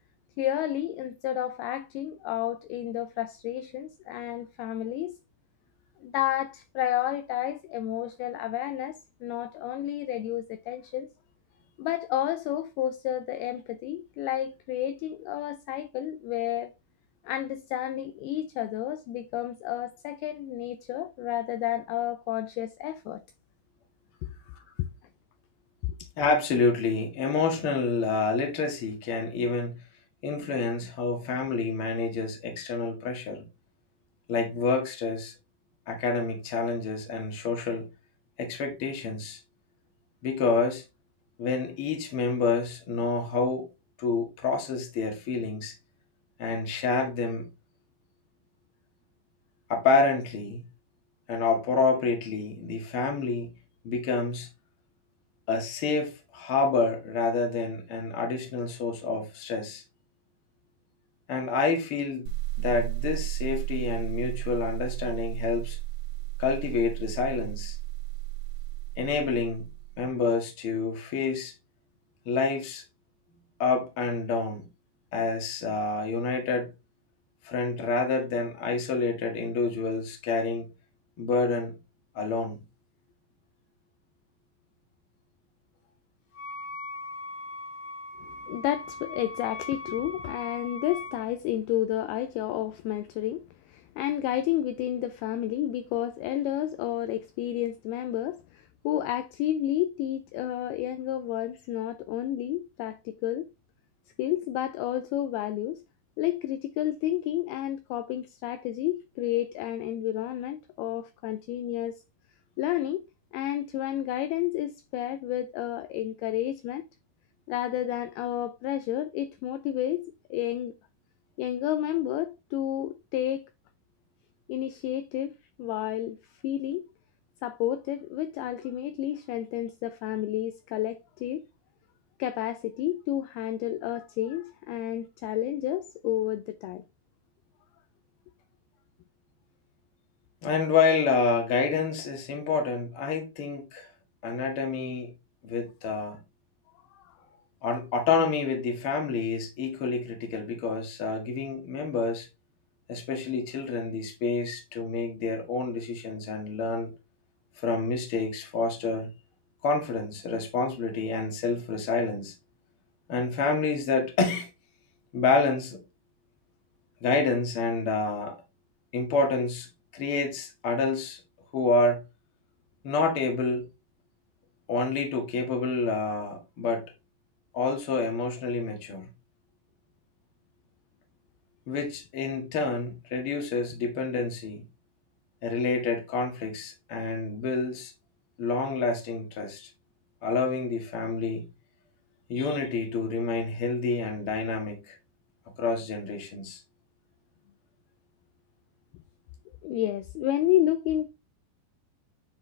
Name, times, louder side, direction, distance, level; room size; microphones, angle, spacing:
voice 1, 0.4-5.2 6.0-11.1 11.8-16.7 17.2-23.2 24.8-24.9 25.8-25.9 88.2-103.5 104.2-105.8 106.2-112.0 112.6-113.1 113.3-116.8 117.5-120.7 121.4-123.5 124.5-125.3 125.6-126.9 127.4-131.4 132.2-136.8 146.9-147.1 199.6-201.1, left 12 dB, 85° left, 2.3 m, -31 dB
voice 2, 26.2-29.8 30.2-33.5 34.3-35.3 35.9-37.8 38.4-39.4 40.2-40.8 41.4-43.7 44.0-45.7 46.4-47.5 49.7-50.7 51.3-53.5 53.8-54.5 55.5-59.8 61.3-62.3 62.6-65.8 66.4-67.8 69.0-69.6 70.0-71.5 72.3-72.8 73.6-74.6 75.1-76.7 77.4-80.7 81.2-81.8 82.2-82.6 140.4-143.9 144.2-145.1 145.4-146.2 147.6-152.3 152.9-156.9 157.6-159.1 159.6-162.3 163.1-164.5 165.1-165.8 167.0-168.3 168.9-171.2 171.5-172.0 172.8-173.7 174.7-176.8 177.5-179.1 181.7-184.6 185.4-187.9 188.4-189.7 190.2-191.4 192.3-195.0 195.6-196.6, left 4 dB, 50° left, 1.7 m, -28 dB
sound 1, 62.3-70.1, right 20 dB, 85° right, 2.1 m, -33 dB
Wind instrument woodwind instrument, 86.3-91.3, left 2 dB, 65° left, 3.9 m, -40 dB
9.8 x 4.6 x 3.2 m
omnidirectional pair, 4.8 m